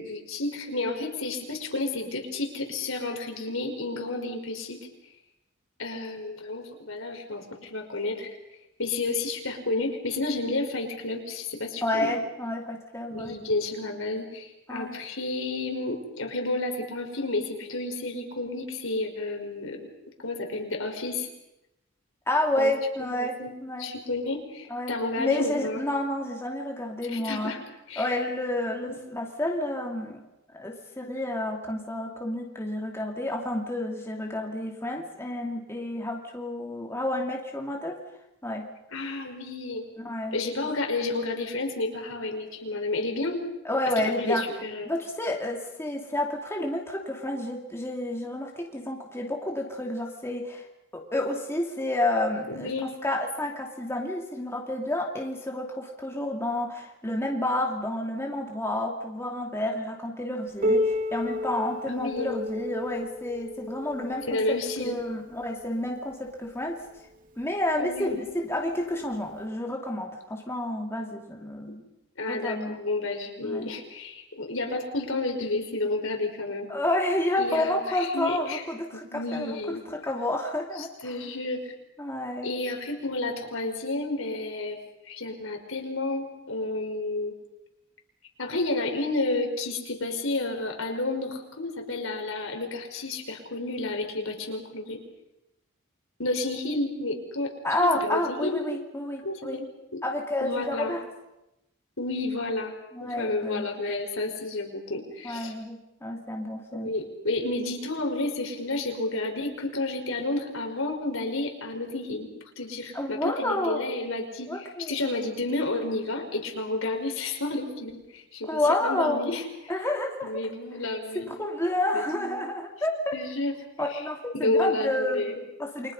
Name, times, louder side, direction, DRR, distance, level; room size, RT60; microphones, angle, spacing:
voice 1, 0.0-4.9 5.8-8.3 8.8-12.1 13.1-19.8 20.2-21.3 22.6-22.7 23.0-23.5 23.8-25.8 27.0-27.6 27.9-28.1 28.9-29.0 38.9-39.8 40.3-43.4 44.0-44.9 52.5-52.9 61.9-62.4 64.3-65.0 67.8-68.2 72.2-76.7 77.4-77.8 78.1-78.6 78.9-79.8 81.0-81.7 82.4-84.8 85.0-87.3 88.4-95.0 96.2-97.5 98.0-98.6 99.2-100.0 100.4-101.0 102.0-102.7 103.0-105.5 106.7-112.3 112.6-119.7 120.2-121.3 121.9-122.4 123.1-123.5 123.9-124.0 124.3-125.4, left 2 dB, 70° left, 3 dB, 4.8 m, -31 dB
voice 2, 11.8-13.4 14.7-15.0 22.3-23.9 24.7-27.5 28.0-30.2 30.5-38.0 38.4-38.7 40.0-40.4 43.6-44.4 44.8-50.7 50.9-66.8 67.4-71.8 72.3-72.8 73.4-73.7 76.7-79.6 79.9-81.2 82.0-82.5 97.6-99.6 100.0-101.0 102.9-103.7 105.2-106.9 112.9-113.8 114.5-114.9 118.4-119.2 119.7-120.4 121.1-123.1 123.8-125.9, left 1 dB, 10° left, 1 dB, 2.5 m, -30 dB
Piano, 60.6-65.9 66.8-66.9 67.4-67.5 68.3-68.4 69.4-69.5, left 1 dB, 40° right, 2.7 m, -31 dB
29.5 x 24.5 x 5.5 m, 0.90 s
head